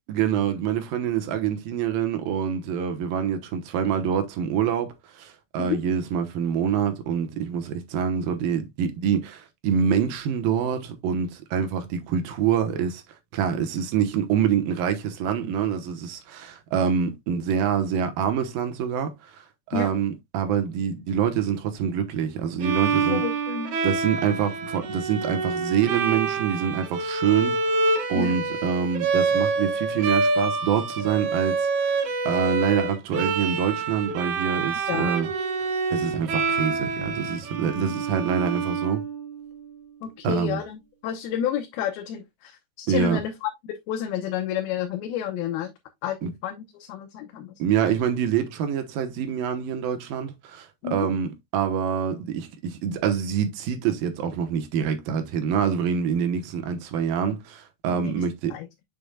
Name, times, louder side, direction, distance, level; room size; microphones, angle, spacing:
voice 1, 0.1-13.0 13.3-19.1 19.7-23.2 23.8-35.3 35.9-39.0 40.2-40.6 42.9-43.2 46.2-46.3 47.6-58.6, right 8 dB, 75° right, 2.6 m, -26 dB
Bowed string instrument, 22.6-39.5, right 4 dB, 55° right, 1.9 m, -27 dB
voice 2, 23.1-23.8 28.1-28.4 34.9-35.2 40.0-45.7 46.0-47.7 50.8-51.1 57.2-57.4 57.9-58.1 58.5-58.7, left 10 dB, 80° left, 2.8 m, -30 dB
6.9 x 6.8 x 2.3 m
omnidirectional pair, 4.3 m